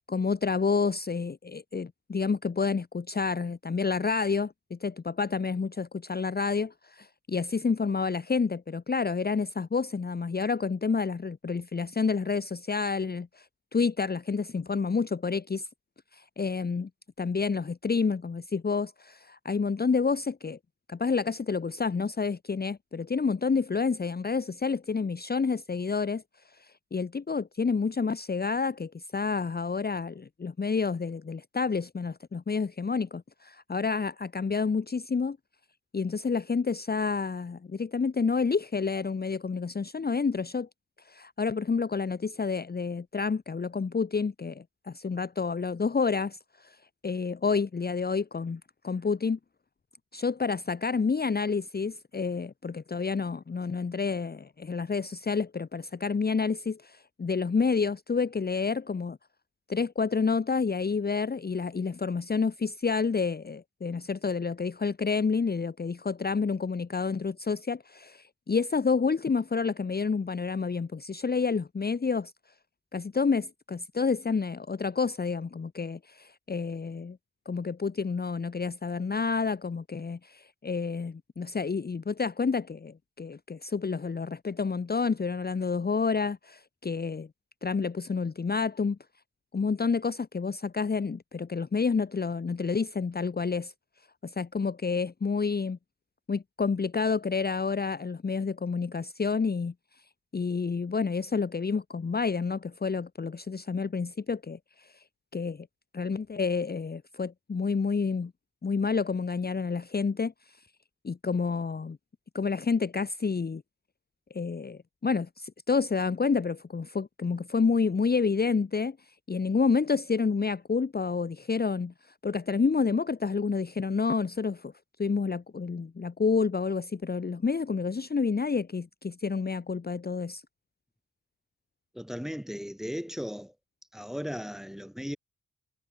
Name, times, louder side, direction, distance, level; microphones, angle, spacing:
voice 1, 0.1-13.5 13.7-15.7 16.1-16.9 17.2-20.6 20.9-26.2 26.6-35.4 35.9-40.7 41.0-46.8 47.0-49.4 50.1-59.2 59.7-72.3 72.9-77.2 77.5-87.3 87.6-89.0 89.5-93.7 94.2-95.8 96.3-99.7 100.3-104.9 105.3-105.7 105.9-108.3 108.6-110.3 111.0-112.0 112.3-113.6 114.3-119.0 119.3-121.9 122.2-124.7 125.0-130.4, left 5 dB, 30° left, 1.0 m, -29 dB
voice 2, 131.9-133.5 133.9-135.2, equal, ahead, 1.9 m, -36 dB
wide cardioid pair, 95°, 33 cm